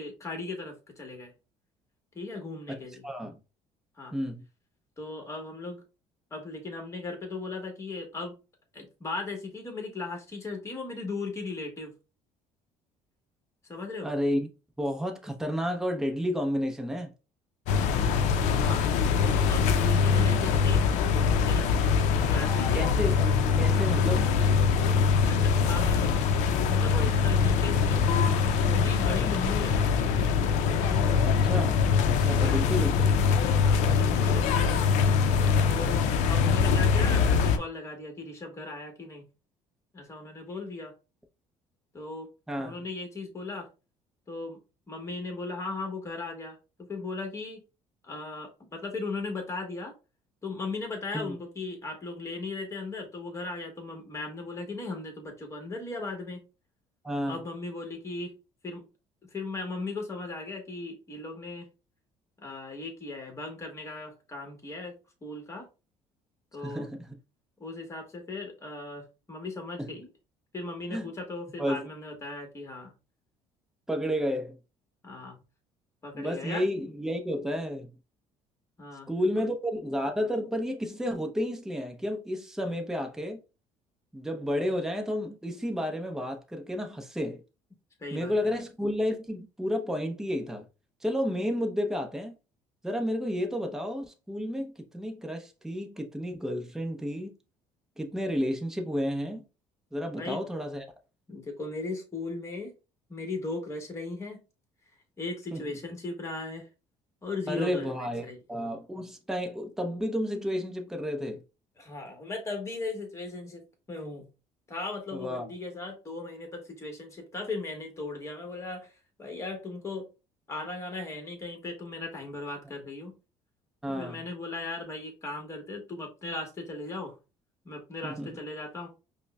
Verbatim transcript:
खाड़ी की तरफ चले गए, ठीक है, घूमने के लिए। अच्छा। हाँ, हम्म। तो अब हम लोग, अब लेकिन हमने घर पे तो बोला था कि ये, अब बात ऐसी थी, जो मेरी क्लास टीचर थी वो मेरी दूर की रिलेटिव, समझ रहे हो। अरे बहुत खतरनाक और डेडली कॉम्बिनेशन है। हाँ, तो मेरी मेरी क्लास टीचर थी। कैसे कैसे मतलब? अब मतलब वो इस तरीके से थी कि मेरी बड़ी मम्मी है, अच्छा अच्छा, तो बिल्कुल बिल्कुल। तो अब उन्होंने क्या किया, रैंडम कॉल लगा दिया कि ऋषभ घर आया कि नहीं, ऐसा उन्होंने बोल दिया। तो हाँ। उन्होंने ये चीज़ बोला, तो मम्मी ने बोला हाँ हाँ वो घर आ गया। तो फिर बोला कि आ, मतलब फिर उन्होंने बता दिया, तो मम्मी ने बताया हम्म। उनको कि आप लोग ले नहीं रहे थे अंदर, तो वो घर आ गया। तो मैम ने बोला कि नहीं, हमने तो बच्चों को अंदर लिया बाद में। अब हाँ। मम्मी बोली कि फिर फिर मैं मम्मी को समझ आ गया कि ये लोग ने आ, ये किया है, बंक करने का काम किया है स्कूल का। तो उस हिसाब से फिर अ, मम्मी समझ गई। फिर मम्मी ने पूछा, तो फिर बाद बस में हमने बताया कि हाँ, पकड़े गए। हाँ पकड़े बस गए यही यार। यही होता है हाँ स्कूल में तो। तो पर ज्यादातर पर ये किस्से होते ही इसलिए हैं कि हम इस समय पे आके जब बड़े हो जाएं तो हम इसी बारे में बात करके ना हंसे। सही मेरे को लग बात है। रहा है स्कूल लाइफ की पूरा पॉइंट ही यही था। चलो मेन मुद्दे पे आते हैं। जरा मेरे को ये तो बताओ, स्कूल में कितनी क्रश थी, कितनी गर्लफ्रेंड थी, कितने रिलेशनशिप हुए हैं? जरा भाई बताओ थोड़ा सा यार। देखो, मेरे स्कूल में मेरी दो क्रश रही हैं, एक सिचुएशनशिप रहा है, और जीरो अरे भाई क्लाइमेक्स है। साहब, उस टाइम तब भी तुम सिचुएशनशिप कर रहे थे? हाँ, मैं तब भी गई सिचुएशनशिप में हूँ, था मतलब वो वाह। बंदी के साथ दो महीने तक सिचुएशनशिप था, फिर मैंने तोड़ दिया। मैं बोला भाई यार, तुमको आना जाना है नहीं कहीं पे, तुम मेरा टाइम बर्बाद कर रही हो। तो फिर हाँ। मैंने बोला यार भाई, एक काम करते, तुम अपने रास्ते चले जाओ, मैं अपने रास्ते चले जाता हूँ।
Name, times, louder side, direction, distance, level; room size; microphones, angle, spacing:
voice 1, 0.0-1.3 2.1-3.1 4.0-4.1 5.0-5.8 6.3-8.3 8.7-11.9 13.7-14.1 18.6-18.9 19.2-20.8 21.4-21.7 22.1-22.9 25.0-26.1 26.7-28.1 28.7-30.1 30.5-31.2 32.1-32.6 33.5-34.8 35.6-39.2 39.9-40.9 41.9-42.3 42.6-43.7 44.3-44.6 44.9-47.6 48.0-49.9 50.4-56.4 57.3-58.3 58.6-58.8 59.3-61.7 62.4-64.9 65.2-65.7 66.5-66.8 67.6-70.1 70.5-72.9 75.0-75.4 76.0-76.7 78.8-79.1 88.0-88.6 100.1-100.4 101.3-102.7 103.1-104.4 105.2-106.7 107.2-108.4 111.8-113.6 113.9-114.3 114.7-118.9 119.2-120.1 120.5-123.1 123.9-127.1 127.6-128.9, left 3 dB, 25° left, 1.3 m, -37 dB
voice 2, 2.7-3.4 4.1-4.4 14.0-14.5 14.8-17.1 22.7-23.3 23.6-24.4 31.2-33.1 42.5-42.8 51.1-51.3 57.0-57.4 66.6-67.2 69.8-69.9 70.9-71.1 71.6-71.9 73.9-74.6 76.1-77.9 79.1-83.4 84.1-87.4 88.1-90.7 91.0-92.4 92.8-97.3 98.0-99.4 99.9-100.9 105.5-105.8 107.5-111.4 115.1-115.5 123.8-124.2 128.0-128.3, equal, 5° right, 0.7 m, -31 dB
sound 1, 17.7-37.6, left 6 dB, 75° left, 0.5 m, -23 dB
5.1 x 2.1 x 2.3 m
cardioid pair, 100°, 12 cm